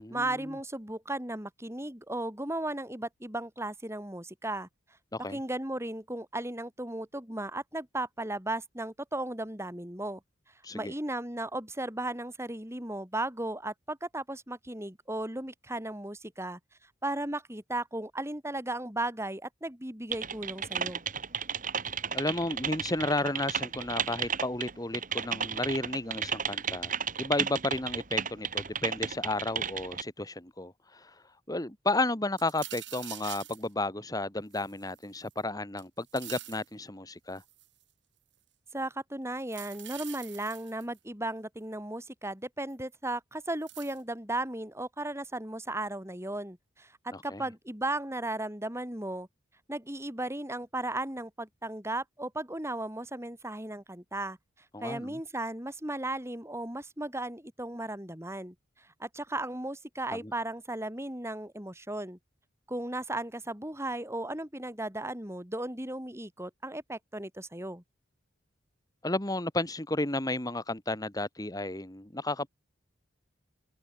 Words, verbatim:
Maaari Hmm, mong subukan na makinig o gumawa ng iba't ibang klase ng musika. okey. Pakinggan mo rin kung alin ang tumutugma at nagpapalabas ng totoong damdamin mo. Sige. Mainam na obserbahan ang sarili mo bago at pagkatapos makinig o lumikha ng musika para makita kung alin talaga ang bagay at nagbibigay tulong sa'yo. Alam mo minsan nararanasan ko na kahit paulit-ulit ko ng naririnig ang isang kanta, iba-iba pa rin ang epekto nito depende sa araw o sitwasyon ko. Well, paano ba nakakaapekto ang mga pagbabago sa damdamin natin sa paraan ng pagtanggap natin sa musika? Sa katunayan, normal lang na mag-ibang dating ng musika depende sa kasalukuyang damdamin o karanasan mo sa araw na yon. At kapag Okey. iba ang nararamdaman mo, nag-iiba rin ang paraan ng pagtanggap o pag-unawa mo sa mensahe ng kanta. Oo nga Kaya 'no, minsan, mas malalim o mas magaan itong maramdaman. At saka ang musika ay tama. parang salamin ng emosyon. Kung nasaan ka sa buhay o anong pinagdadaan mo, doon din umiikot ang epekto nito sa'yo. Alam mo napansin ko rin na may mga kanta na dati ay nakaka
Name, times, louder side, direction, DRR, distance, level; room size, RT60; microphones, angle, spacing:
voice 1, 0.1-4.7 5.2-10.2 10.7-16.6 17.0-21.0 38.7-49.3 49.7-54.4 54.8-62.2 62.7-67.8, right 1 dB, 15° right, 4.7 m, -36 dB
Typing, 20.1-30.0, right 7 dB, 40° right, 2.3 m, -33 dB
voice 2, 22.1-26.9 27.2-31.2 31.5-37.4 47.1-47.4 54.7-55.2 69.0-72.5, left 2 dB, 20° left, 2.1 m, -32 dB
sound 1, 32.4-33.7 34.5-35.4 35.8-36.7 37.4-37.8 39.4-41.0 42.7-42.8 43.7-44.0, right 14 dB, 60° right, 4.6 m, -45 dB
open air
head